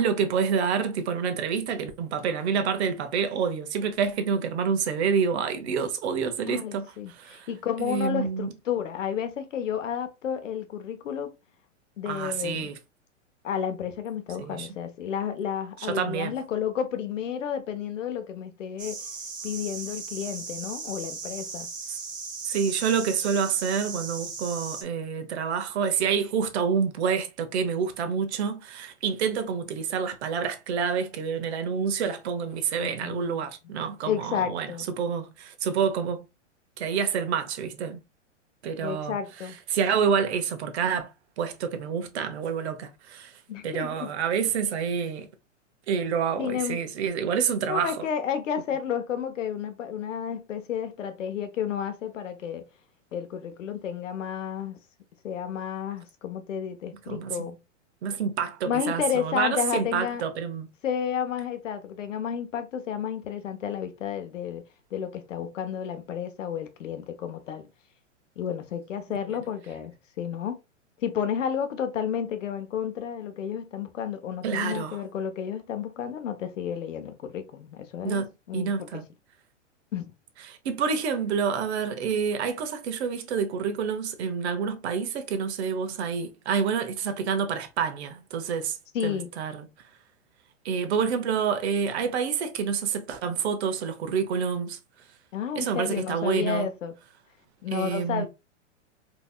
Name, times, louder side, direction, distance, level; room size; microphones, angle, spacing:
voice 1, 0.0-7.5 7.8-8.5 12.1-12.8 14.4-14.7 15.8-16.3 22.5-34.7 35.0-36.2 36.8-38.0 38.6-39.2 39.7-41.1 41.4-43.4 43.6-45.3 45.9-48.0 57.1-57.5 58.0-60.7 74.4-75.0 78.0-78.3 78.5-79.1 80.4-88.8 89.0-89.7 90.6-94.8 95.6-96.7 97.7-98.3, right 6 dB, 60° right, 0.9 m, -28 dB
voice 2, 6.5-11.3 12.0-12.7 13.4-19.0 19.4-21.7 32.8-33.5 34.0-34.9 38.8-39.6 43.5-44.1 46.4-46.8 47.7-52.6 53.1-54.8 55.2-57.6 58.6-60.2 60.8-64.6 64.9-67.7 68.4-70.6 71.0-78.2 78.5-78.9 79.9-80.1 88.9-89.3 95.3-96.9 97.6-98.3, left 8 dB, 80° left, 1.0 m, -31 dB
sound 1, 18.8-24.8, right 4 dB, 15° right, 0.4 m, -37 dB
4.1 x 2.8 x 2.4 m
hypercardioid pair, 130°, 37 cm